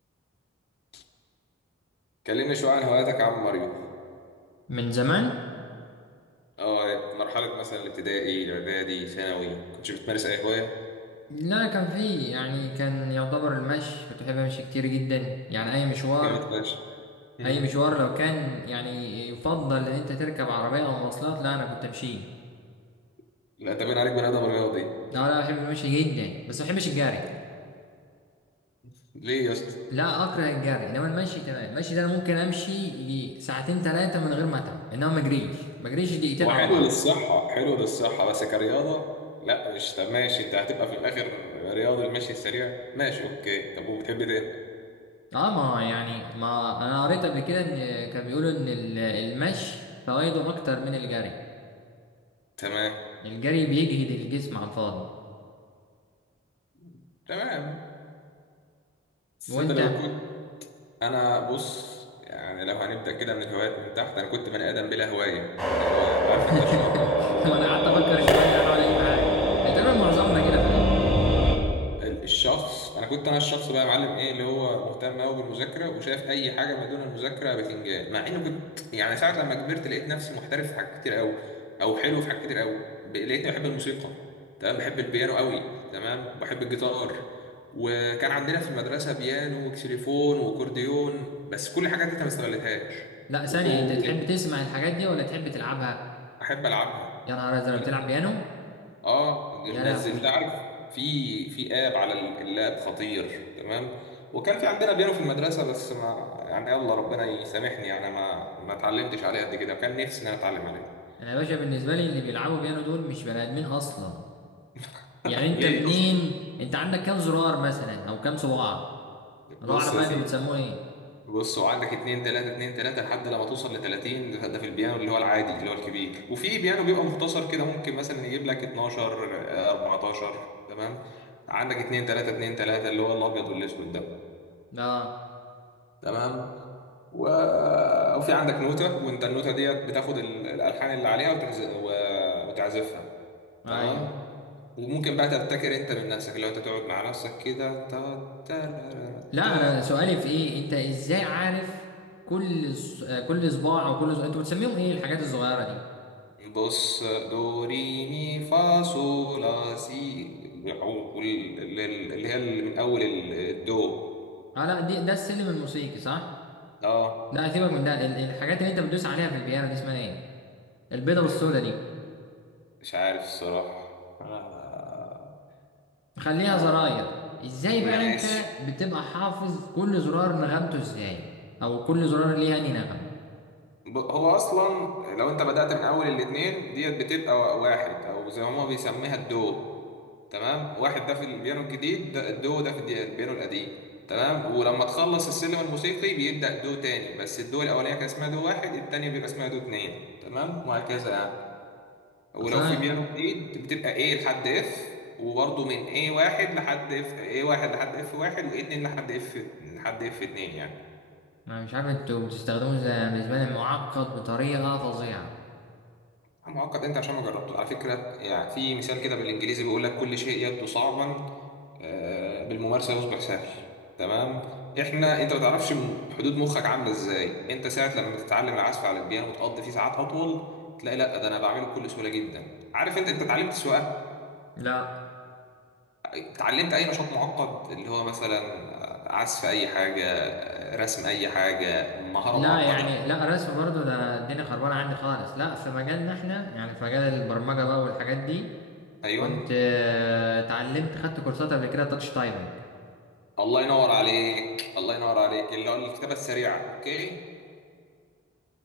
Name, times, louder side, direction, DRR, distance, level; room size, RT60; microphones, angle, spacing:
voice 1, 2.3-3.8 6.6-10.7 16.2-16.8 17.4-17.7 23.6-24.9 29.1-29.8 36.4-39.1 39.4-44.5 52.6-53.0 56.8-56.9 57.3-57.8 59.5-60.1 61.0-66.9 67.9-68.4 72.0-78.6 78.9-81.5 81.8-84.1 84.6-85.7 85.9-87.2 87.7-93.1 93.5-94.1 96.4-97.1 99.0-100.5 100.9-103.9 104.3-110.8 114.7-115.9 119.5-120.2 121.3-134.1 136.0-136.5 137.1-143.1 143.7-144.1 144.8-148.2 148.5-149.8 156.4-163.9 166.8-167.2 171.3-171.4 172.8-173.9 174.2-175.3 176.5-176.7 177.8-178.4 183.9-189.6 190.3-193.7 194.1-200.0 200.2-201.3 202.3-204.9 205.2-210.7 216.4-221.2 221.8-223.6 224.0-224.5 224.7-230.4 230.8-232.5 232.7-233.9 236.0-242.9 249.0-249.4 253.4-257.2, left 3 dB, 55° left, 4 dB, 2.0 m, -27 dB
voice 2, 4.7-5.3 11.3-16.4 17.4-22.2 25.1-27.2 29.9-36.9 45.3-51.4 53.2-55.1 59.5-59.9 66.3-69.3 69.6-71.0 93.3-96.0 97.3-98.4 99.7-100.2 111.2-114.3 115.3-116.3 116.6-118.8 119.6-120.8 134.7-135.1 143.6-144.1 149.3-151.7 152.3-155.8 164.5-166.3 167.3-170.2 170.9-171.8 176.2-177.1 177.4-181.3 181.6-183.1 202.4-202.8 211.5-215.3 234.6-234.9 242.3-248.5 249.2-252.5, left 3 dB, 85° left, 3 dB, 1.3 m, -27 dB
sound 1, 65.6-71.6, equal, ahead, 4.9 m, -22 dB
25.5 x 21.0 x 6.8 m, 2.2 s
head